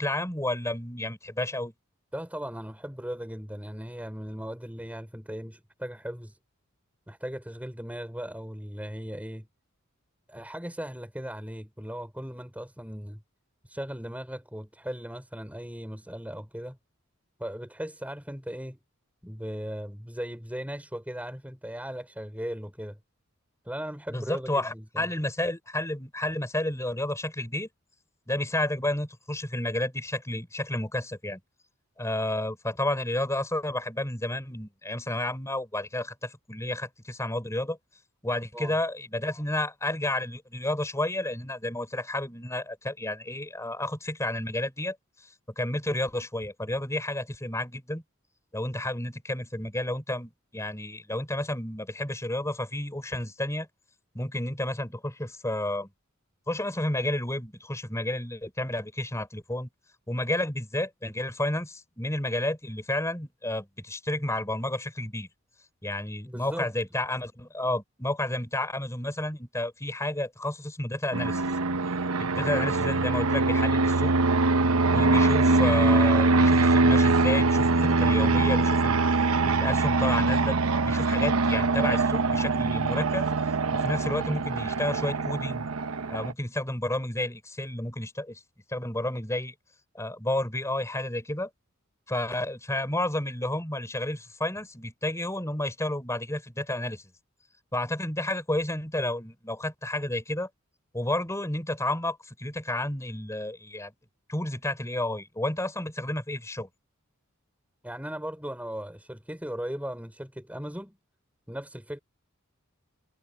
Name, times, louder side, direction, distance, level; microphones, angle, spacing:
voice 1, 0.0-1.7 24.1-27.7 28.3-31.4 32.0-37.8 38.2-45.0 45.6-48.0 48.5-53.7 54.1-55.9 56.5-59.7 60.1-65.3 65.8-71.5 72.2-74.1 74.9-79.0 79.4-80.6 80.8-83.3 83.7-85.7 86.1-88.4 88.7-89.5 89.9-91.5 92.1-97.0 97.7-100.5 100.9-103.9 104.3-106.7, left 1 dB, 15° left, 3.8 m, -31 dB
voice 2, 2.1-6.4 7.1-9.5 10.3-13.2 13.7-16.8 17.4-18.8 19.2-23.0 23.6-25.1 38.5-38.7 66.2-66.7 107.8-110.9 111.5-112.0, equal, 5° right, 5.9 m, -37 dB
Fixed-wing aircraft airplane, 71.1-86.3, right 3 dB, 90° right, 0.9 m, -23 dB
head